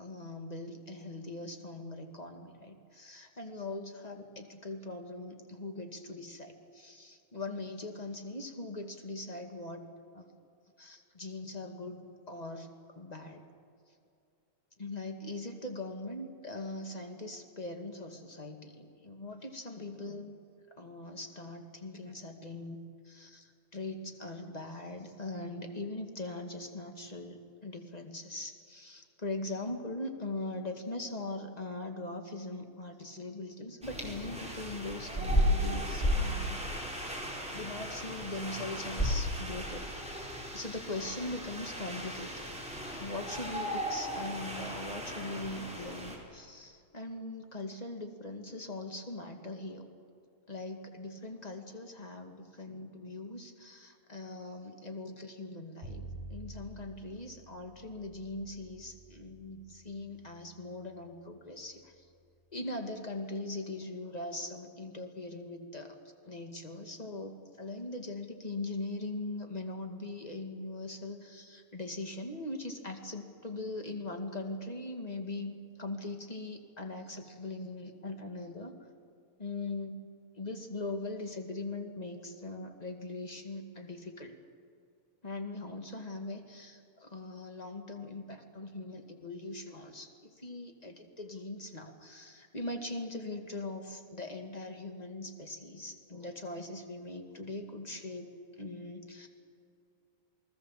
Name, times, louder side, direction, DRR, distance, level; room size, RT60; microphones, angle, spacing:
voice 1, 0.0-10.3 10.8-13.5 14.8-20.4 20.7-36.6 37.5-39.9 40.5-42.5 43.0-49.9 50.5-62.0 62.5-66.0 66.2-78.7 79.4-84.3 85.2-99.3, left 2 dB, 15° left, 4 dB, 1.6 m, -41 dB
sound 1, 33.8-46.2, equal, ahead, 4.3 m, -35 dB
Bowed string instrument, 55.8-61.9, right 2 dB, 25° right, 5.8 m, -50 dB
28.5 x 20.5 x 7.5 m, 2.4 s
omnidirectional pair, 3.4 m